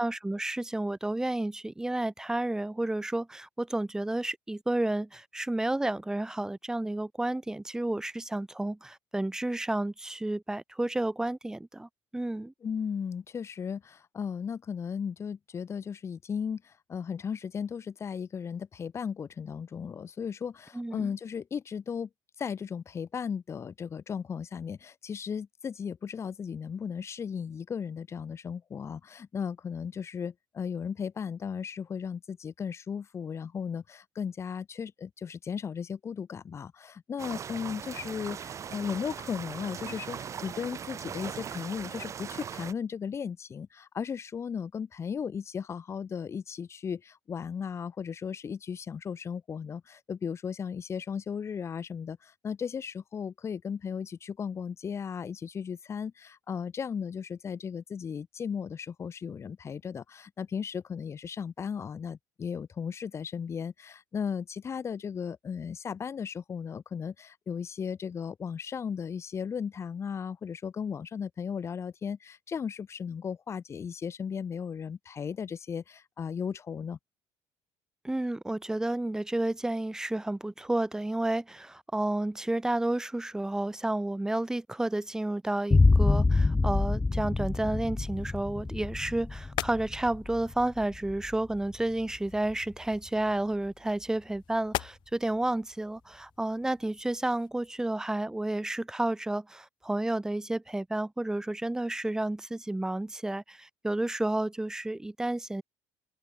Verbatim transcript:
到什么事情我都愿意去依赖他人，或者说我总觉得是一个人是没有两个人好的这样的一个观点，其实我是想从本质上去摆脱这个观点的。嗯。嗯，确实，呃，那可能你就觉得就是已经，呃，很长时间都是在一个人的陪伴过程当中了，所以说，嗯，嗯。就是一直都在这种陪伴的这个状况下面，其实自己也不知道自己能不能适应一个人的这样的生活啊。那可能就是，呃，有人陪伴，当然是会让自己更舒服，然后呢，更加缺呃，就是减少这些孤独感吧。那，嗯，就是，呃，有没有可能啊，就是说你跟自己的一些朋友，就是不去谈论这个恋情，而是说呢，跟朋友一起好好地一起去玩啊，或者说是一起享受生活呢？就比如说像一些双休日啊什么的，那这些时候可以跟朋友一起去逛逛街啊，一起聚聚餐。呃，这样呢，就是在这个自己寂寞的时候是有人陪着的。那平时可能也是上班啊，那也有同事在身边。那其他的这个，呃，下班的时候呢，可能有一些这个网上的一些论坛啊，或者说跟网上的朋友聊聊天，这样是不是能够化解一些身边没有人陪的这些，啊，忧愁呢？嗯，我觉得你的这个建议是很不错的。因为，呃，其实大多数时候，像我没有立刻地进入到一个，呃，这样短暂的恋情的时候，我也是靠着差不多的方法，只是说可能最近实在是太缺爱了，或者是太缺陪伴了，就有点忘记了。呃，那的确像过去的话，我也是靠着朋友的一些陪伴，或者说真的是让自己忙起来，有的时候就是一旦闲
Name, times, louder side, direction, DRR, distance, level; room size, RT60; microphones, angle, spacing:
voice 1, 0.0-12.5 20.7-21.1 78.0-105.6, right 1 dB, 5° right, 0.9 m, -31 dB
voice 2, 12.6-22.1 22.4-77.0, left 7 dB, 30° left, 2.3 m, -36 dB
sound 1, 37.2-42.7, right 8 dB, 35° right, 2.3 m, -39 dB
sound 2, 85.7-93.1, left 3 dB, 15° left, 0.5 m, -27 dB
sound 3, 88.1-97.5, left 16 dB, 65° left, 2.5 m, -43 dB
open air
cardioid pair, 120°, 9 cm